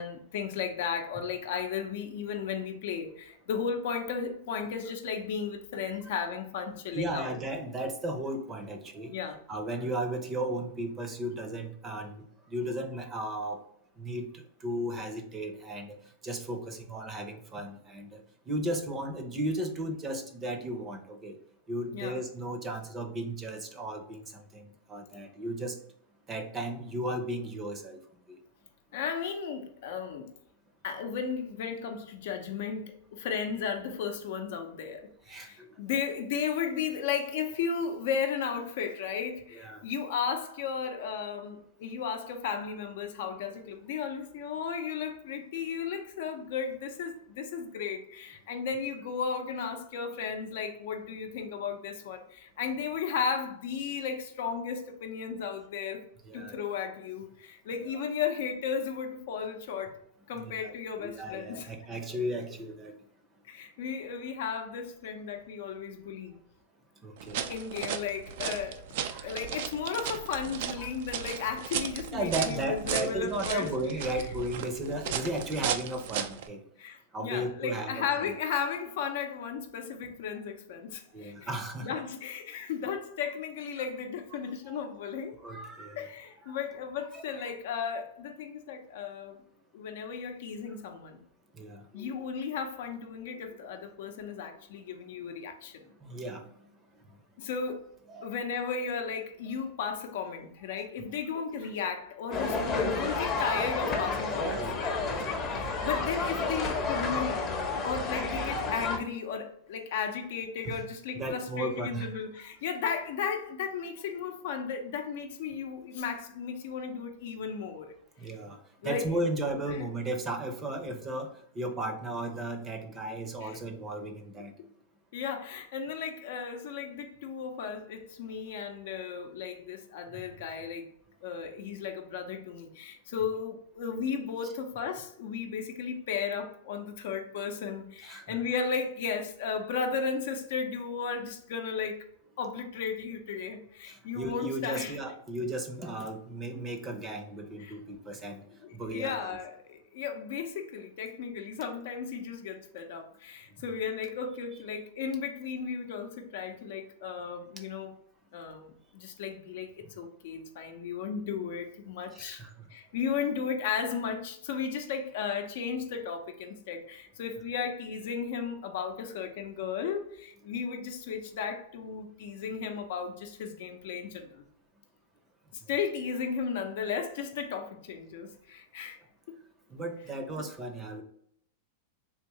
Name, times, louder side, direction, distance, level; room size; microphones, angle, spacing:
voice 1, 0.0-7.4 9.1-9.4 21.9-22.2 28.9-30.3 30.8-56.1 56.3-60.0 60.3-61.7 63.4-66.4 67.4-68.8 69.2-73.7 76.8-81.5 81.8-85.4 86.0-89.4 89.7-91.2 91.9-95.8 97.4-97.8 98.2-117.9 118.8-119.1 119.7-119.8 123.4-123.6 125.1-130.9 131.2-142.1 142.4-145.0 147.6-147.8 148.6-158.0 158.3-162.4 162.7-174.4 175.5-179.0 180.4-180.5, left 6 dB, 65° left, 0.6 m, -35 dB
voice 2, 6.9-9.1 9.5-13.6 14.0-16.0 16.2-18.2 18.5-21.4 21.7-25.8 26.3-28.0 28.3-28.4 35.3-35.7 39.5-39.9 56.2-56.6 57.8-57.9 60.4-62.9 67.0-67.5 69.1-69.5 70.8-70.9 72.1-76.6 77.1-78.3 81.1-81.9 83.8-83.9 84.6-84.8 85.4-86.1 86.5-86.6 87.1-87.5 91.5-92.1 96.0-96.7 98.1-98.3 100.8-100.9 101.6-101.7 103.4-103.5 104.4-105.0 110.6-110.7 111.2-112.2 118.2-124.5 138.0-138.4 143.9-148.4 148.7-149.2 162.1-162.5 179.7-181.0, right 1 dB, 20° right, 0.6 m, -35 dB
sound 1, 67.2-76.5, right 8 dB, 60° right, 0.4 m, -36 dB
sound 2, 102.3-109.0, left 3 dB, 25° left, 0.7 m, -31 dB
3.5 x 2.6 x 2.9 m
supercardioid pair, 140°, 0 cm